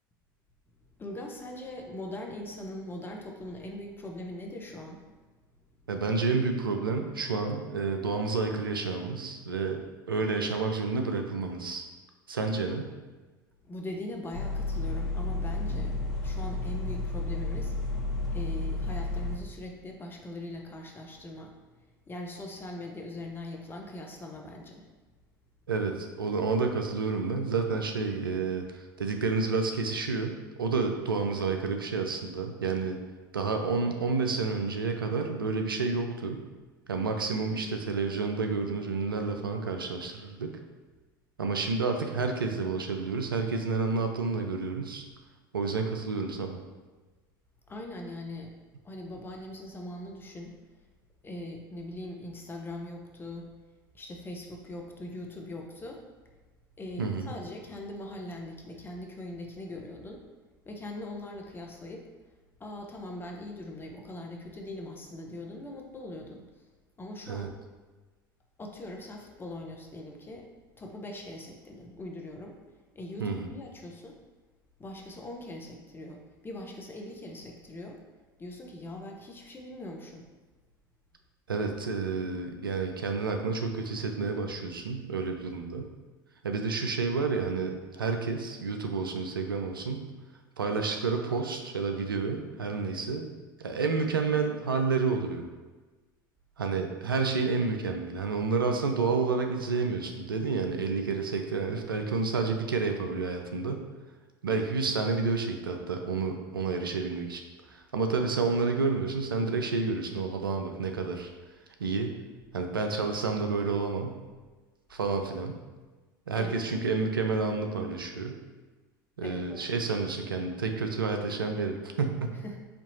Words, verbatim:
Ilgaz, sence modern insanın, modern toplumun en büyük problemi nedir şu an? E, bence en büyük problem şu an e, doğamıza aykırı yaşamamız ve öyle yaşamak zorunda bırakılmamız. Sence ne? Bu dediğine bayağı katılıyorum ama bence şu an en büyük problemimiz e, hayatlarımızı sürekli başkalarıyla karşılaştırma. Yani sosyal medya üzerinden yapılan kıyaslama bence. Evet, ona, ona da katılıyorum ben. Zaten şey, e, dediklerimiz biraz kesişiyor. O da doğamıza aykırı bir şey aslında. Yani daha on on beş sene önceye kadar böyle bir şey yoktu. Yani maksimum işte televizyonda gördüğümüz ünlülerle falan karşılaştırdık. Ama şimdi artık herkesle ulaşabiliyoruz. Herkesin her an ne yaptığını da görüyoruz. O yüzden katılıyorum sana. Aynen, yani hani babaannemizin zamanını düşün. E, Ne bileyim, Instagram yoktu, işte Facebook yoktu, YouTube yoktu. Hı E, hı. sadece kendi mahallendekini, kendi köyündekini görüyordun ve kendini onlarla kıyaslayıp, aa tamam, ben iyi durumdayım, o kadar da kötü değilim aslında diyordun ve mutlu oluyordun. Ama şu an Evet. atıyorum, sen futbol oynuyorsun diyelim ki, topu beş kere sektirdin, uyduruyorum. E, Hı hı. YouTube'u bir açıyorsun, başkası on kere sektiriyor, bir başkası elli kere sektiriyor. Diyorsun ki ya ben hiçbir şey bilmiyormuşum. Evet, e, yani kendini hakkında çok kötü hissetmeye başlıyorsun öyle bir durumda. Ya bir de şu şey var ya hani herkes YouTube olsun, Instagram olsun paylaştıkları post ya da video her neyse ya en mükemmel halleri oluyor. Hani her şeyin en mükemmel. Hani onları aslında doğal olarak izleyemiyorsun. Dedin yani elli kere sektiren herif belki onu sadece bir kere yapabiliyor hayatında. Belki yüz tane video çekti hatta onu ona erişebilmek için. Ama tabii sen onları görmüyorsun. Sen direkt şey görüyorsun. O adama bak ne kadar iyi. Hani ben çalışsam da böyle olamam falan filan. Herkes çünkü en mükemmel anını paylaşıyor. Evet, Ee, evet. şey sanıyorsun kendini tek kötü hayat yaşayan benim.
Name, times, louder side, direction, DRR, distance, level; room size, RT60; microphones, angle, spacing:
voice 1, 1.0-5.0 13.6-21.5 22.1-24.9 47.7-48.6 48.8-50.6 51.2-53.5 53.9-56.0 56.8-60.2 60.7-62.1 62.6-66.4 67.0-67.5 68.6-70.5 70.8-72.6 72.9-74.2 74.8-78.0 78.4-80.3 116.4-116.6 119.2-119.7 122.3-122.6, left 1 dB, 20° left, 1 dB, 0.6 m, -41 dB
voice 2, 5.9-11.8 12.3-12.9 25.7-33.0 33.3-36.4 36.9-40.5 41.4-45.0 45.5-46.6 57.0-57.3 67.3-67.5 73.2-73.5 81.5-85.9 86.4-90.1 90.6-93.3 93.6-95.4 96.6-103.8 104.4-107.4 107.7-111.3 111.8-112.1 112.5-114.2 114.9-115.6 116.3-118.4 119.2-122.3, right 4 dB, 85° right, 4 dB, 0.4 m, -30 dB
sound 1, 14.3-19.4, left 2 dB, 5° left, 1.1 m, -31 dB
4.4 x 2.7 x 2.7 m, 1.3 s
figure-of-eight pair, 75°, 11 cm